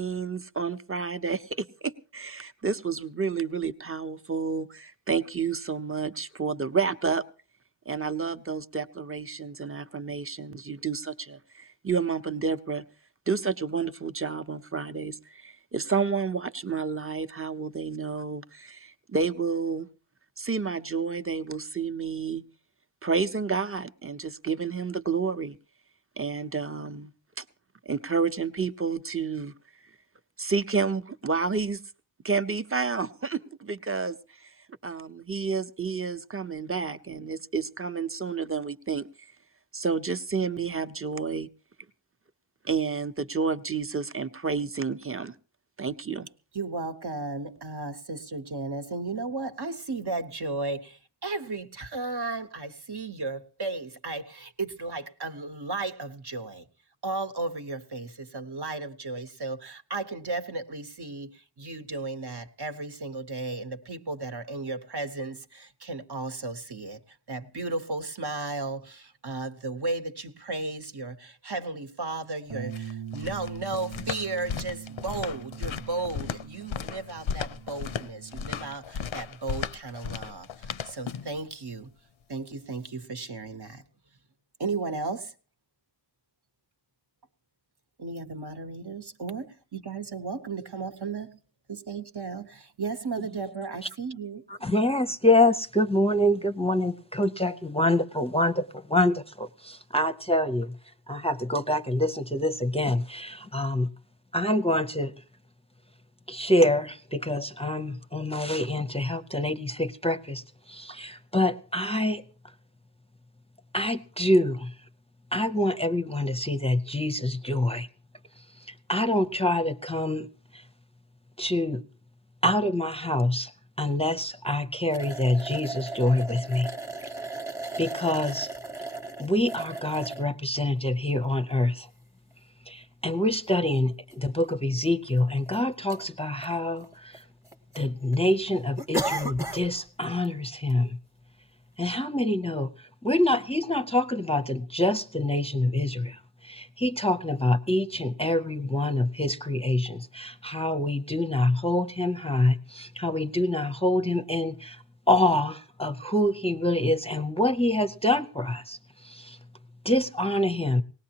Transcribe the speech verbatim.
on Friday. This was really, really powerful. Thank you so much for the wrap up. And I love those declarations and affirmations. You do such a, you and Mom and Deborah do such a wonderful job on Fridays. If someone watched my live, how will they know? They will see my joy. They will see me praising God and just giving him the glory and um, encouraging people to seek him while he's can be found because um, he is he is coming back, and it's it's coming sooner than we think. So just seeing me have joy and the joy of Jesus and praising him. Thank you. You're welcome, uh, Sister Janice. And you know what? I see that joy every time I see your face. I it's like a light of joy. All over your face. It's a light of joy. So I can definitely see you doing that every single day. And the people that are in your presence can also see it. That beautiful smile, uh, the way that you praise your Heavenly Father, your no, no fear, just bold. You're bold. You live out that boldness. You live out that bold kind of love. So thank you. Thank you. Thank you for sharing that. Anyone else? Any other moderators? Or you guys are welcome to come up from the, the stage down. Yes, Mother Deborah, I see you. Yes, yes. Good morning. Good morning, Coach Jackie. Wonderful, wonderful, wonderful. I tell you, I have to go back and listen to this again. Um, I'm going to share because I'm on my way in to help the ladies fix breakfast. But I, I do. I want everyone to see that Jesus joy. I don't try to come to out of my house unless I carry that Jesus joy with me. Because we are God's representative here on earth. And we're studying the book of Ezekiel, and God talks about how the nation of Israel dishonors him. And how many know we're not, he's not talking about the, just the nation of Israel. He's talking about each and every one of his creations, how we do not hold him high, how we do not hold him in awe of who he really is and what he has done for us. Dishonor him.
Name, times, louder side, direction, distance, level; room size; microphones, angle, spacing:
voice 1, 0.0-7.2 7.9-12.8 13.3-19.9 20.4-22.4 23.0-25.6 26.2-27.1 27.4-27.5 27.9-29.5 30.4-31.8 32.2-34.5 34.8-39.3 39.7-41.5 42.6-45.3 45.8-46.3, right 5 dB, 30° right, 0.7 m, -30 dB
voice 2, 46.5-56.6 57.0-67.0 67.3-81.9 82.3-83.8 84.6-85.3 88.0-91.4 91.7-94.4, right 3 dB, 60° right, 1.0 m, -34 dB
sound 1, 72.5-81.4, left 7 dB, 90° left, 0.6 m, -35 dB
Bass guitar, 72.5-78.7, right 9 dB, 90° right, 0.8 m, -42 dB
voice 3, 94.6-100.8 101.1-103.9 104.3-105.2 106.3-112.2 113.7-114.7 115.3-117.9 118.6-120.3 120.5-120.6 121.4-121.8 122.4-123.5 123.8-126.7 127.8-128.5 129.2-131.9 132.7-137.2 137.8-141.0 141.8-159.4 159.8-160.8, left 1 dB, 15° left, 0.6 m, -26 dB
sound 2, 124.9-130.3 131.0-131.1 132.7-132.8 133.1-133.2 134.1-134.2 134.4-134.5 135.2-135.6 135.9-136.0 136.4-137.2 137.5-137.8 138.1-138.2 138.8-139.7 140.0-140.3 140.7-140.8, right 2 dB, 5° right, 1.0 m, -35 dB
19.5 x 18.0 x 2.9 m
wide cardioid pair, 55°, 46 cm